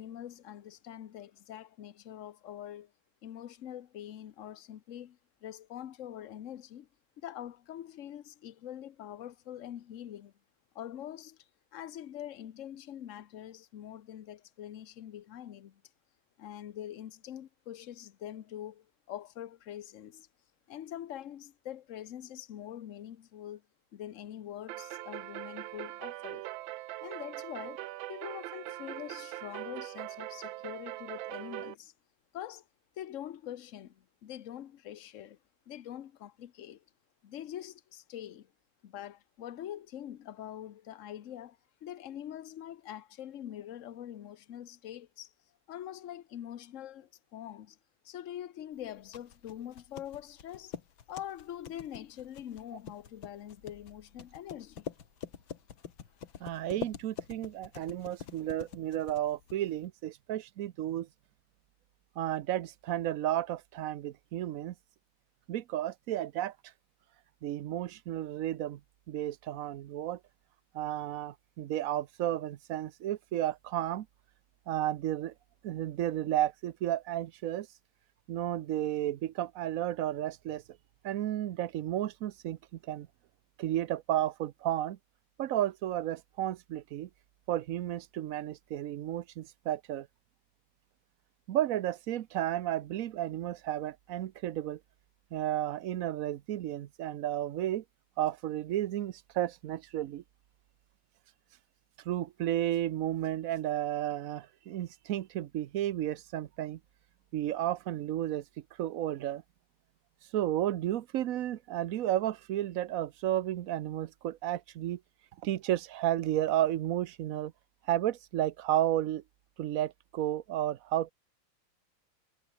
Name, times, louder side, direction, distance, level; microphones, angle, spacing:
voice 1, 0.0-2.9 3.2-6.9 7.2-10.3 10.7-11.4 11.7-15.8 16.4-20.3 20.7-23.6 23.9-26.5 27.0-31.9 32.3-32.6 33.0-35.4 35.7-36.8 37.2-38.5 38.8-45.3 45.7-47.8 48.0-50.7 51.1-54.8, left 11 dB, 55° left, 1.0 m, -44 dB
sound 1, 24.7-31.7, right 16 dB, 85° right, 1.4 m, -41 dB
sound 2, 48.8-59.9, left 8 dB, 80° left, 2.4 m, -46 dB
voice 2, 56.4-61.1 62.2-64.7 65.5-66.5 67.4-68.8 69.1-70.2 70.7-74.1 74.7-75.3 75.6-77.7 78.3-80.6 81.0-82.6 82.9-83.1 83.6-85.0 85.4-87.1 87.5-90.1 91.5-94.8 95.3-97.8 98.2-100.2 102.0-106.8 107.3-108.4 108.8-109.4 110.3-115.0 115.4-117.5 117.9-119.2 119.6-121.1, right 12 dB, 65° right, 0.8 m, -32 dB
omnidirectional pair, 2.1 m